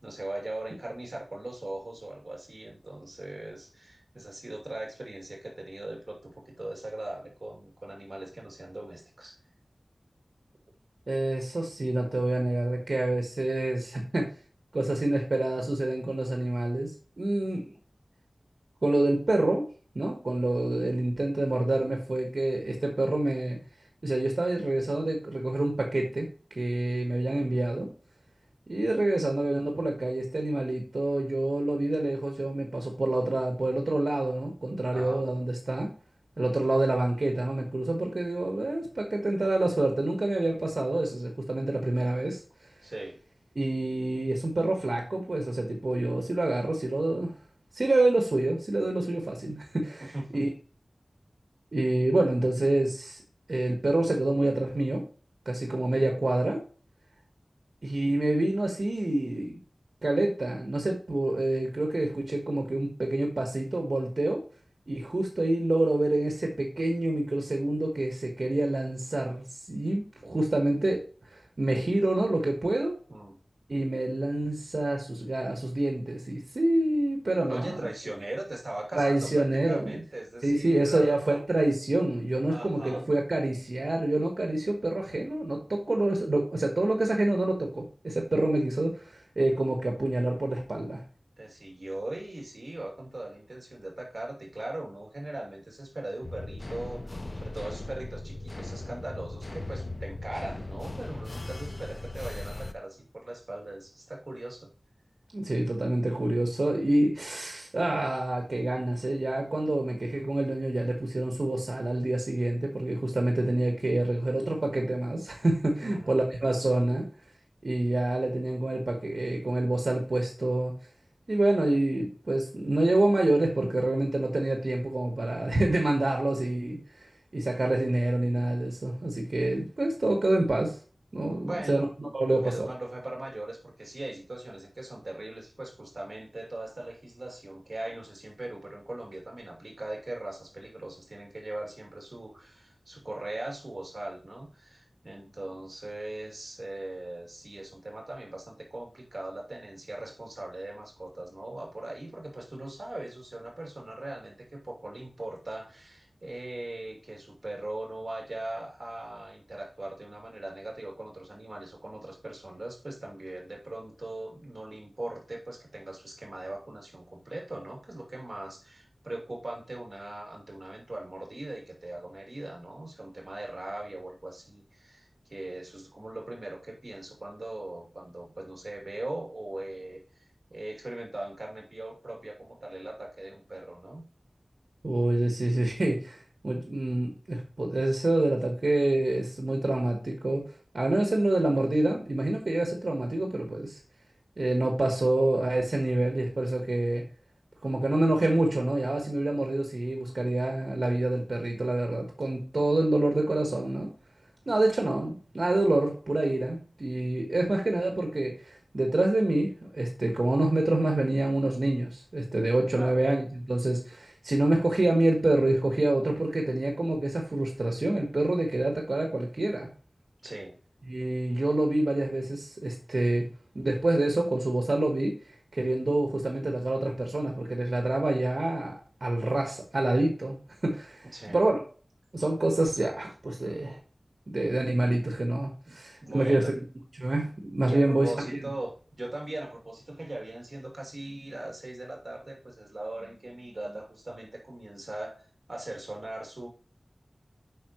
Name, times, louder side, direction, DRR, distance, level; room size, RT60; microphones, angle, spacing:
voice 1, 0.0-9.4 34.9-35.2 42.8-43.2 50.0-50.4 73.1-73.4 77.5-81.2 82.5-83.1 91.4-104.7 115.8-116.3 131.4-132.1 132.4-184.0 212.7-213.0 220.2-220.6 231.1-231.4 235.7-235.8 236.0-236.5 237.6-245.2 245.5-246.5, right 1 dB, 55° right, 0 dB, 2.8 m, -40 dB
voice 2, 11.1-14.3 14.7-17.7 18.8-19.6 19.9-23.6 24.0-26.3 26.6-27.9 28.7-35.9 36.4-42.4 43.5-47.3 47.7-50.5 51.7-53.2 53.5-55.0 55.4-56.6 57.8-59.5 60.0-64.4 64.9-71.0 71.3-73.0 73.7-77.8 78.9-80.0 80.4-91.0 105.3-117.1 117.6-120.7 121.3-127.1 127.3-130.8 131.1-132.7 184.8-193.8 194.4-197.0 197.6-203.9 204.5-219.7 220.9-225.1 225.5-228.7 229.0-230.4 230.6-231.6 232.1-233.8 234.3-236.6 236.9-238.4, right 2 dB, 70° right, 2 dB, 1.4 m, -27 dB
sound 1, 96.2-102.7, left 2 dB, 45° left, 0.6 m, -38 dB
8.5 x 5.6 x 3.1 m, 0.38 s
wide cardioid pair, 60°, 0 cm